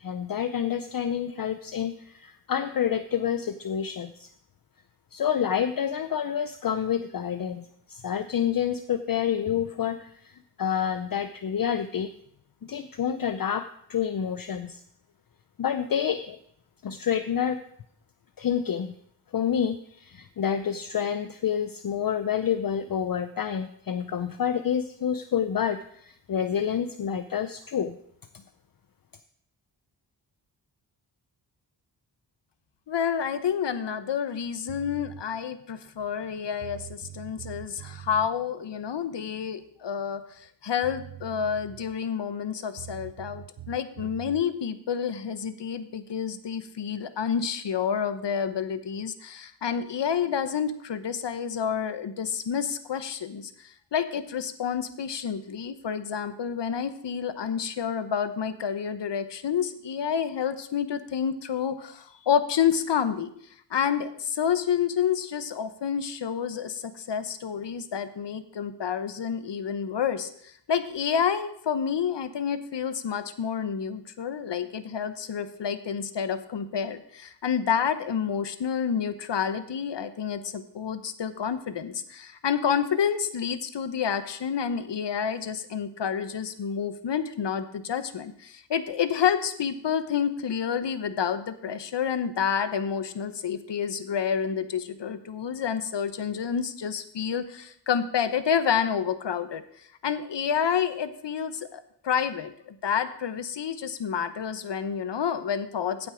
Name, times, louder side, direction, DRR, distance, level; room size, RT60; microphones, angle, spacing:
voice 1, 0.0-4.3 5.1-12.1 12.6-14.8 15.6-16.4 16.8-17.6 18.4-18.9 19.3-28.0, left 8 dB, 50° left, 10 dB, 0.5 m, -28 dB
voice 2, 32.9-63.3 63.7-106.1, left 7 dB, 70° left, 12 dB, 0.9 m, -29 dB
sound 1, 34.7-35.3 36.3-36.4 36.6-38.3 40.5-40.6 40.8-42.0 42.8-44.5, right 13 dB, 65° right, 0.6 m, -43 dB
16.0 x 6.1 x 5.0 m, 0.69 s
wide cardioid pair, 130°, 43 cm